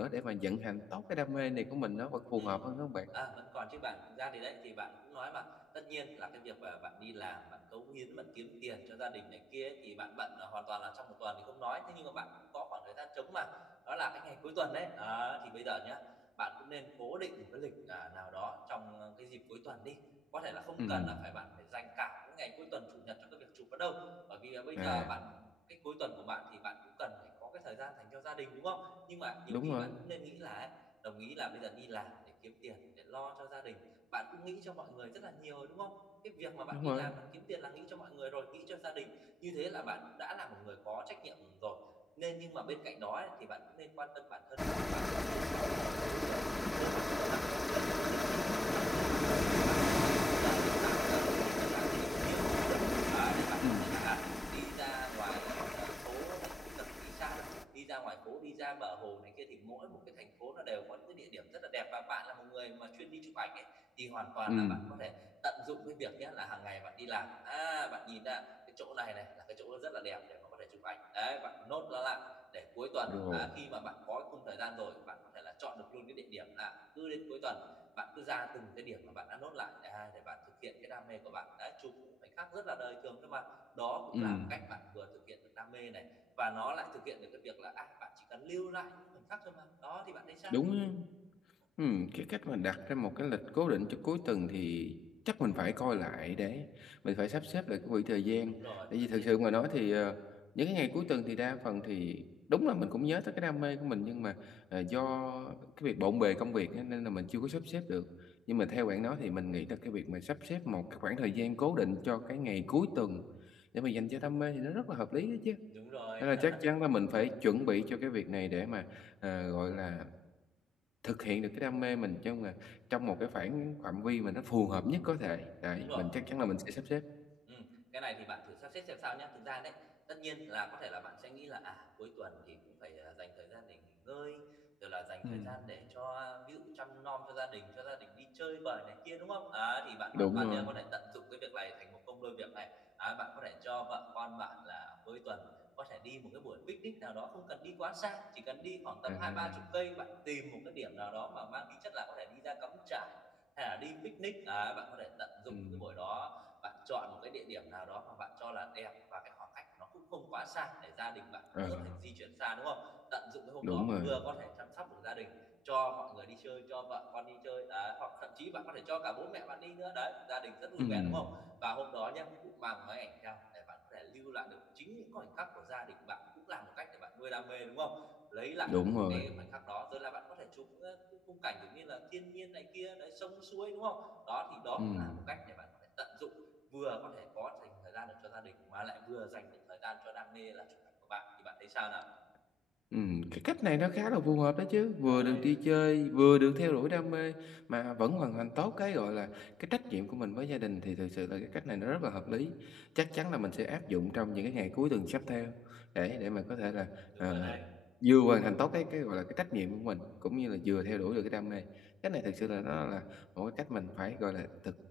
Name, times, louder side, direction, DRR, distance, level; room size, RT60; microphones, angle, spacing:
voice 1, 0.0-3.1 20.8-21.2 24.8-25.1 29.5-30.0 36.7-37.1 49.3-49.7 53.6-53.9 64.5-64.8 73.1-73.4 84.1-84.5 90.5-91.0 91.8-95.0 95.3-98.6 98.9-100.2 100.5-102.2 102.5-108.1 108.5-113.2 113.5-115.6 116.2-120.1 121.0-127.0 135.2-135.5 140.1-140.7 149.1-149.5 155.5-155.9 161.6-161.9 163.6-164.2 170.8-171.2 178.7-179.3 184.8-185.1 192.9-207.5 208.0-214.7, left 8 dB, 75° left, 7 dB, 1.4 m, -35 dB
voice 2, 3.1-5.5 5.7-13.5 13.8-16.0 16.4-20.0 20.3-24.0 24.3-30.7 31.0-32.1 32.4-33.8 34.1-36.0 36.2-39.1 39.4-41.8 42.2-46.5 46.8-48.5 48.7-54.2 54.5-57.5 57.7-63.6 64.0-65.1 65.4-68.4 68.8-72.2 72.5-77.6 78.0-83.5 83.7-86.1 86.4-90.6 98.5-98.9 99.2-99.3 115.7-116.6 125.8-126.1 127.5-127.7 127.9-129.8 130.1-134.4 134.8-142.7 143.0-145.5 145.8-153.1 153.6-165.3 165.6-171.3 171.6-178.0 178.3-178.8 179.1-185.7 186.0-186.3 186.7-190.7 191.1-192.1 195.0-195.5 207.1-207.7, right 3 dB, 80° right, 6 dB, 4.4 m, -45 dB
sound 1, 44.6-57.6, left 2 dB, 10° left, 1.5 m, -35 dB
30.0 x 24.0 x 6.3 m, 1.1 s
cardioid pair, 90°, 0 cm